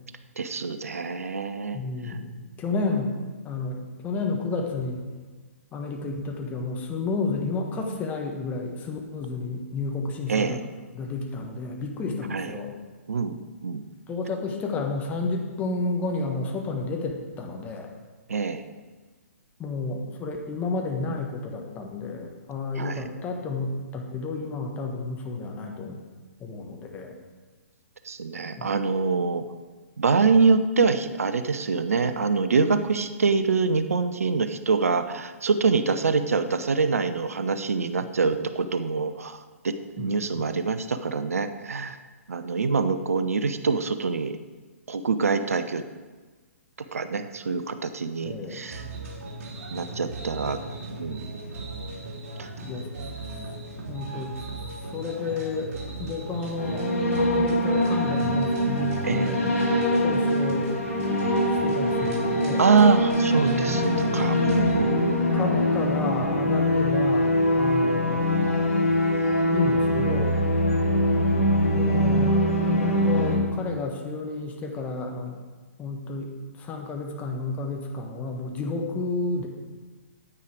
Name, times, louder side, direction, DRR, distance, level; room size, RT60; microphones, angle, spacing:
voice 1, 0.4-1.8 10.3-10.6 12.3-12.5 13.1-13.8 18.3-18.6 22.8-23.1 28.1-29.4 30.0-39.4 39.6-42.0 42.3-44.3 44.9-45.8 46.9-48.8 49.7-50.6 50.9-51.3 52.4-52.5 59.0-59.3 62.6-65.6, right 4 dB, 70° right, 10 dB, 0.7 m, -25 dB
voice 2, 1.7-3.1 3.4-5.0 5.7-10.6 10.9-12.7 14.1-17.9 19.6-26.0 26.4-27.2 40.0-40.4 48.2-48.6 52.6-52.9 53.9-54.3 54.9-56.9 57.2-59.5 60.0-60.7 61.6-62.6 63.3-63.8 65.3-68.3 69.5-70.4 71.7-72.4 72.7-75.4 75.8-79.5, left 3 dB, 20° left, 1 dB, 1.5 m, -31 dB
sound 1, 48.7-64.8, right 2 dB, 55° right, 3.8 m, -38 dB
sound 2, 56.6-73.4, left 1 dB, 70° left, 3.6 m, -23 dB
9.6 x 9.1 x 5.0 m, 1.3 s
figure-of-eight pair, 120°, 8 cm